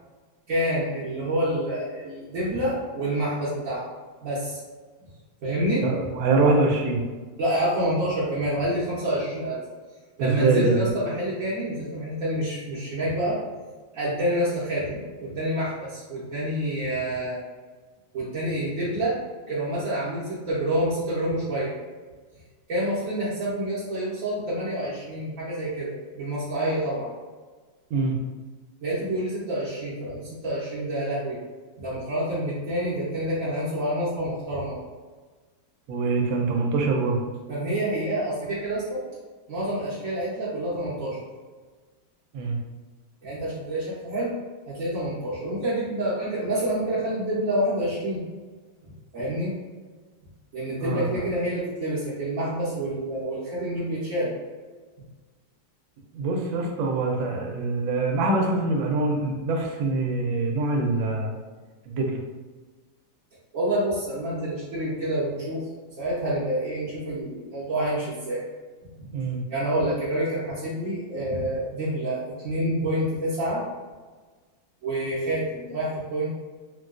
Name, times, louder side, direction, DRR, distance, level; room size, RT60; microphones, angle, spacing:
voice 1, 0.5-3.8 4.2-4.6 5.4-5.8 7.4-9.6 10.2-13.4 13.9-17.4 18.1-19.2 19.5-21.7 22.7-27.1 28.8-31.4 31.8-34.8 37.5-39.0 39.5-41.2 43.2-44.3 44.7-48.2 49.1-49.5 50.5-54.4 63.5-65.7 66.0-68.4 69.0-69.1 69.5-73.6 74.8-76.3, right 1 dB, 60° right, -9 dB, 0.9 m, -27 dB
voice 2, 5.8-7.0 10.2-10.9 27.9-28.2 35.9-37.2 42.3-42.6 50.8-51.1 56.1-61.3 61.9-62.2 69.1-69.4, right 3 dB, 80° right, 1 dB, 1.3 m, -24 dB
3.8 x 2.2 x 2.4 m, 1.4 s
omnidirectional pair, 2.2 m